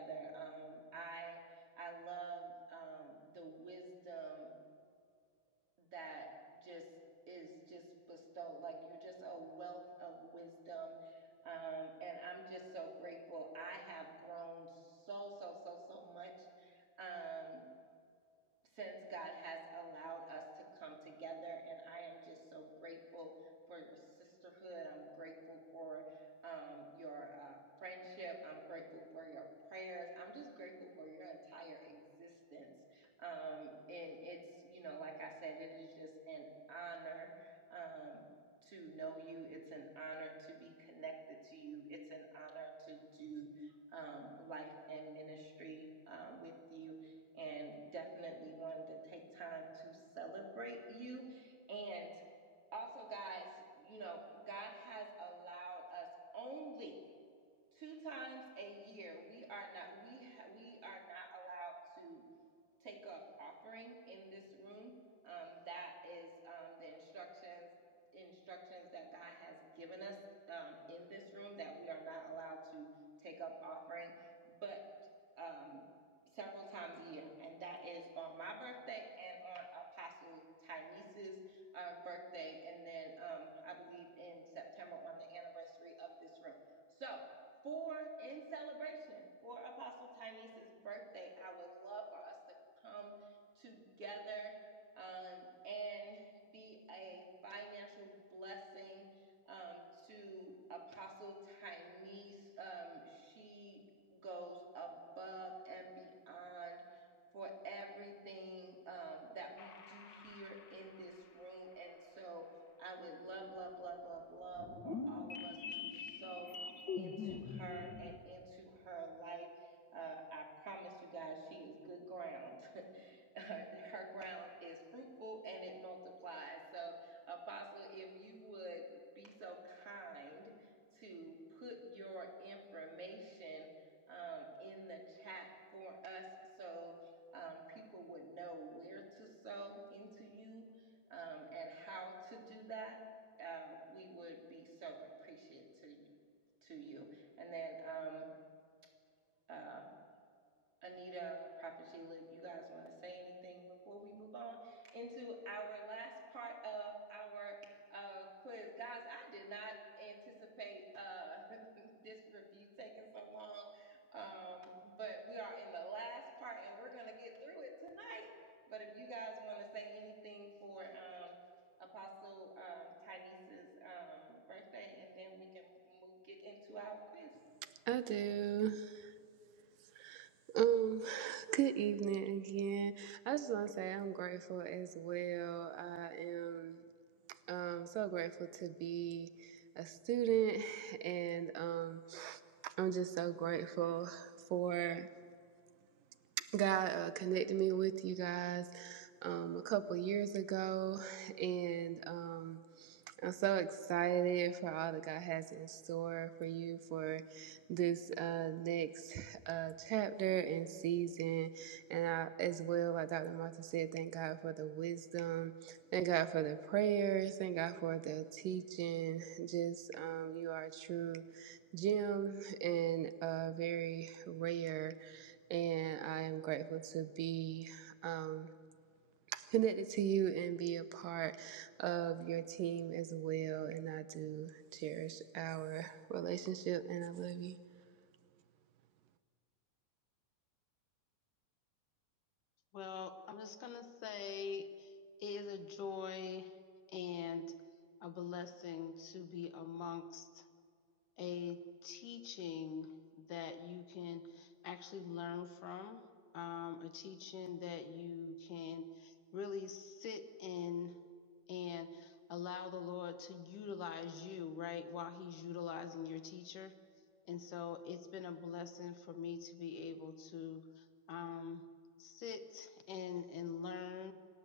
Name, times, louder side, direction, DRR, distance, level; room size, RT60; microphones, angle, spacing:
voice 1, 0.0-4.5 5.8-6.9 7.3-17.7 18.7-23.3 23.7-38.2 38.6-52.2 52.7-57.0 57.7-62.2 62.8-65.0 65.2-67.7 68.1-70.2 70.5-72.9 73.2-74.9 75.4-75.9 76.3-86.6 87.0-92.4 92.8-94.7 94.9-99.1 99.4-103.8 104.1-107.1 107.3-112.5 112.8-116.6 117.0-133.7 134.1-136.3 136.6-140.7 141.1-143.0 143.4-146.1 146.6-148.3 148.8-148.9 149.5-149.9 150.8-168.3 168.7-171.4 171.8-177.4, right 3 dB, 45° right, 1 dB, 4.7 m, -49 dB
sound 1, 109.6-111.2 114.6-118.2, left 5 dB, 50° left, 1.4 m, -45 dB
voice 2, 177.6-179.1 180.0-180.3 180.5-186.8 187.5-195.1 196.4-228.5 229.3-237.6, right 11 dB, 90° right, 12 dB, 2.7 m, -37 dB
voice 3, 242.7-244.9 245.2-246.5 246.9-247.5 248.0-250.5 251.2-256.0 256.3-261.0 261.5-266.7 267.3-271.6 272.0-274.1, left 7 dB, 75° left, 10 dB, 2.8 m, -44 dB
29.0 x 25.0 x 8.0 m, 2.3 s
omnidirectional pair, 3.8 m